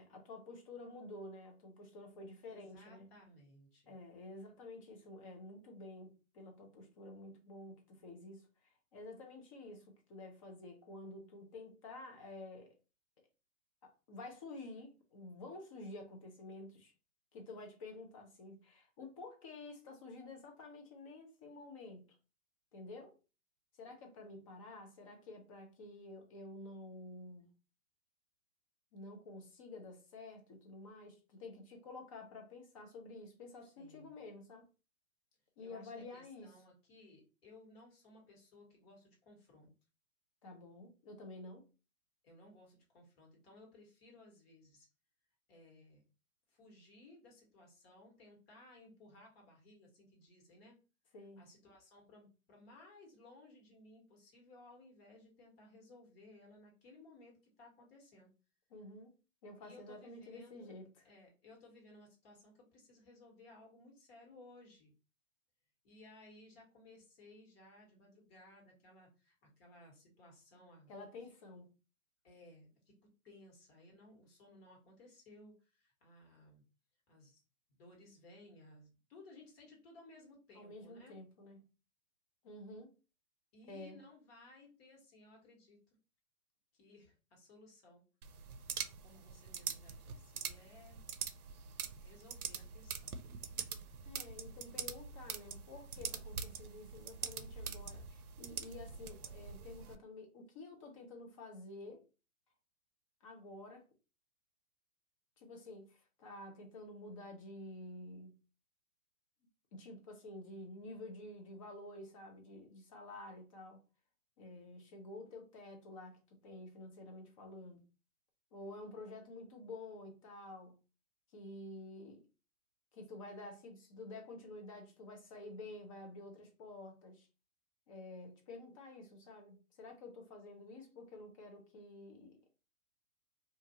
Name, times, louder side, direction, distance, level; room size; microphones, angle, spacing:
voice 1, 0.0-3.1 3.9-12.7 13.8-16.9 17.3-22.1 22.7-23.1 23.8-27.5 28.9-34.7 35.6-36.5 40.4-41.7 51.1-51.5 58.7-59.1 59.4-60.9 70.9-71.7 80.5-81.6 82.4-82.9 83.7-84.0 94.0-102.0 103.2-103.8 105.4-108.4 109.7-113.8 114.4-117.8 118.5-120.8 121.3-122.2 122.9-127.3 127.9-132.4, left 2 dB, 25° left, 0.5 m, -50 dB
voice 2, 2.4-4.0 33.6-34.1 35.6-39.7 42.2-44.9 45.5-46.1 46.5-50.8 51.4-58.3 59.6-60.8 61.0-64.9 65.8-70.9 71.2-71.3 72.2-76.6 77.1-77.4 77.8-81.2 83.5-85.8 86.7-88.0 89.0-91.0 92.0-93.2, left 2 dB, 45° left, 1.4 m, -60 dB
sound 1, 88.2-99.9, right 7 dB, 90° right, 0.5 m, -44 dB
2.5 x 2.5 x 2.7 m
hypercardioid pair, 135°, 43 cm